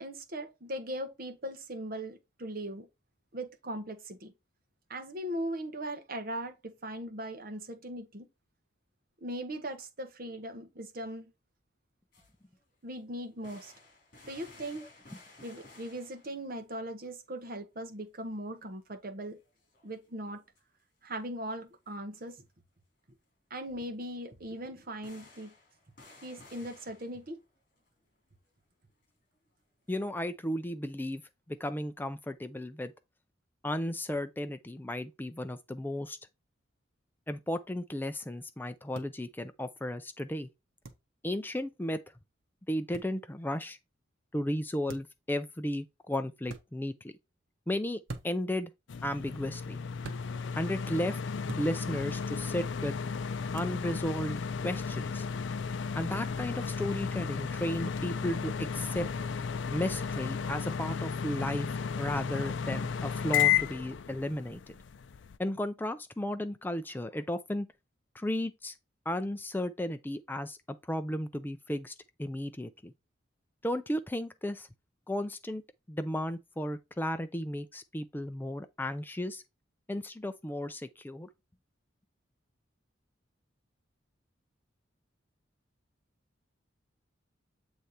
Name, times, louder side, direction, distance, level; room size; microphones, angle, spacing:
voice 1, 0.0-2.9 3.3-4.3 4.9-8.3 9.2-11.3 12.8-13.7 14.3-14.9 15.4-19.4 19.8-20.4 21.0-22.4 23.5-25.5 26.2-27.4, right 1 dB, 50° right, 1.1 m, -39 dB
sound 1, 12.1-12.3 12.6-12.7 13.2-16.7 17.0-17.1 17.4-17.5 18.2-18.3 18.6-18.9 19.2-20.6 21.8-21.9 22.3-22.4 23.8-24.0 24.7-24.8 25.0-27.9, left 3 dB, 45° left, 2.8 m, -56 dB
voice 2, 29.9-31.2 31.5-32.9 33.6-36.2 37.3-40.5 41.2-42.0 42.7-43.8 44.3-47.1 47.7-48.7 49.0-49.8 50.6-51.2 51.6-53.0 53.5-55.3 55.9-59.1 59.7-61.7 62.0-64.8 65.4-67.7 68.1-68.7 69.1-72.9 73.6-74.7 75.1-75.6 75.9-79.4 79.9-81.3, left 1 dB, 10° left, 0.4 m, -34 dB
sound 2, 38.9-39.1 40.8-41.0 42.9-43.1 44.9-45.2 46.4-46.6 48.1-48.5 50.0-50.2 51.5-51.7 53.5-53.8, right 3 dB, 85° right, 1.0 m, -43 dB
sound 3, 48.9-65.4, left 7 dB, 70° left, 0.4 m, -34 dB
7.9 x 3.3 x 4.2 m
head